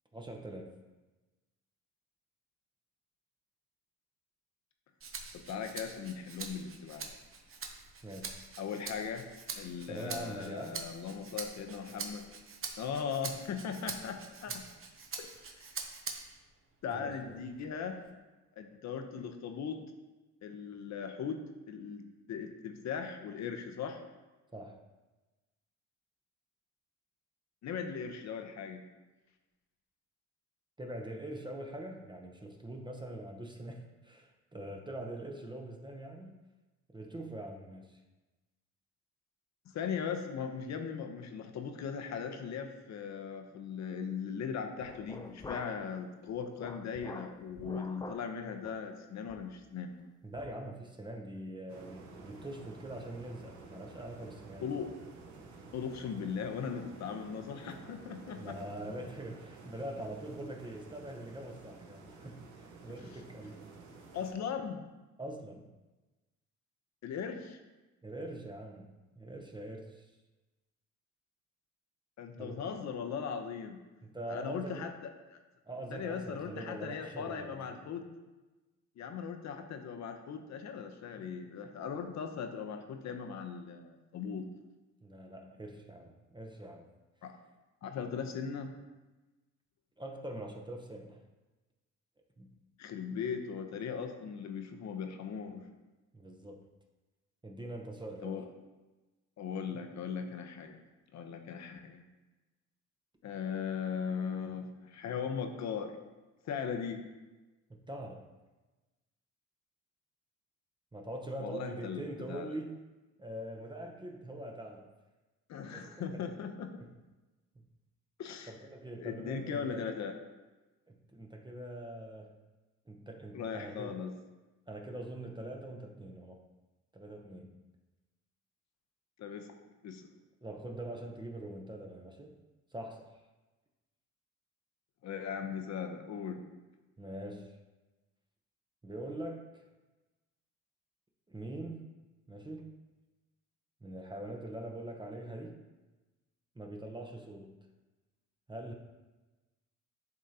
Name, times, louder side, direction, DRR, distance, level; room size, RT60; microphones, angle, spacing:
voice 1, 0.1-0.7 8.0-8.4 9.9-10.8 16.9-17.4 24.5-24.8 30.8-36.4 36.9-38.0 50.2-54.8 58.4-63.6 65.2-65.7 68.0-70.1 72.4-72.5 74.0-74.9 75.6-77.8 85.0-86.9 90.0-91.2 92.4-92.6 96.1-96.7 97.4-98.4 107.7-108.3 110.9-112.8 113.2-114.9 115.7-116.2 116.8-116.9 118.5-119.8 120.9-122.4 122.9-123.9 124.7-126.5 126.9-127.5 130.4-132.4 132.7-133.2 137.0-137.6 138.8-139.7 141.3-141.9 142.3-142.8 143.8-145.6 146.5-147.7 148.5-148.7, right 1 dB, 15° right, 2 dB, 0.8 m, -43 dB
Rattle (instrument), 5.0-16.5 16.9-18.1, right 5 dB, 45° right, 0.8 m, -44 dB
voice 2, 5.3-7.1 8.6-9.2 9.5-12.3 12.8-14.7 15.2-15.6 16.8-18.0 18.6-19.8 20.4-24.0 27.6-28.9 39.7-49.9 54.6-54.9 55.7-58.6 64.1-64.8 67.0-67.6 72.2-73.8 74.3-74.9 75.3-75.4 75.9-78.1 79.0-84.5 87.2-87.3 87.8-88.7 92.8-95.7 98.2-98.4 99.4-100.8 101.1-102.1 103.2-105.9 106.4-107.0 111.4-112.5 115.5-116.8 118.2-118.5 119.0-120.2 123.3-124.2 129.2-129.5 129.8-130.1 135.0-136.4, left 6 dB, 65° left, 5 dB, 0.8 m, -39 dB
sound 1, 44.8-45.9 46.3-48.3 48.6-48.8 49.3-49.5 49.9-50.0 50.4-50.6, left 3 dB, 15° left, 0.4 m, -46 dB
Wind gusts in city park, 51.7-64.3, right 4 dB, 70° right, 1.1 m, -52 dB
10.5 x 3.6 x 2.8 m, 1.1 s
cardioid pair, 90°, 30 cm